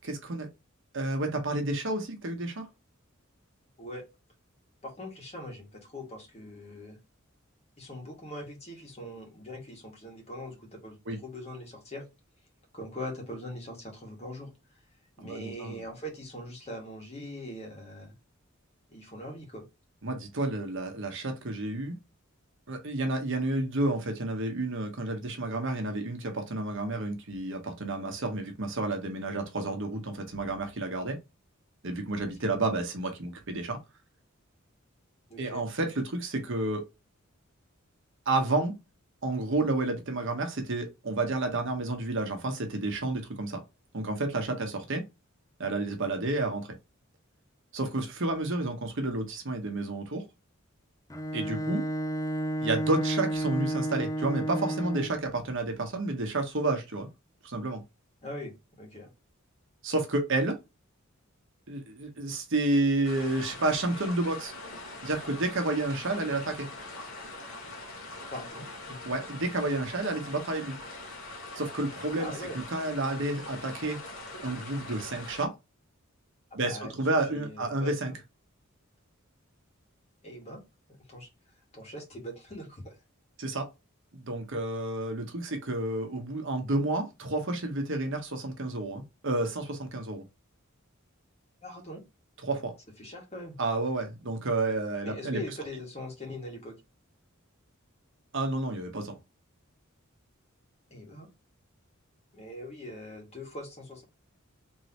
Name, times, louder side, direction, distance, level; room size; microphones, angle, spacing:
voice 1, 0.0-0.5 0.9-2.7 11.1-11.2 15.2-15.8 20.0-21.9 22.7-31.2 31.8-33.8 35.4-36.8 38.3-38.7 39.2-43.6 43.9-45.0 45.6-46.7 47.7-50.2 51.3-51.8 52.6-57.1 57.4-57.8 59.8-60.6 61.7-64.5 65.0-66.7 69.0-70.7 71.5-74.0 74.4-75.5 76.5-78.1 83.4-83.7 84.1-90.2 92.4-92.7 93.6-95.4 98.3-99.2, right 2 dB, 65° right, 1.1 m, -30 dB
voice 2, 4.8-7.0 7.8-12.0 12.7-14.5 15.2-18.1 18.9-19.7 32.2-32.5 35.3-35.7 58.2-59.1 68.3-69.1 72.2-72.6 76.6-76.9 77.3-77.9 80.2-80.6 80.9-81.3 81.7-82.9 91.6-92.0 93.0-93.6 95.0-96.8 100.9-101.3 102.3-104.0, left 1 dB, 30° left, 1.6 m, -42 dB
Bowed string instrument, 51.1-55.3, right 1 dB, 15° left, 0.4 m, -31 dB
sound 1, 63.0-75.5, left 2 dB, 80° left, 1.6 m, -43 dB
3.7 x 3.2 x 2.9 m
head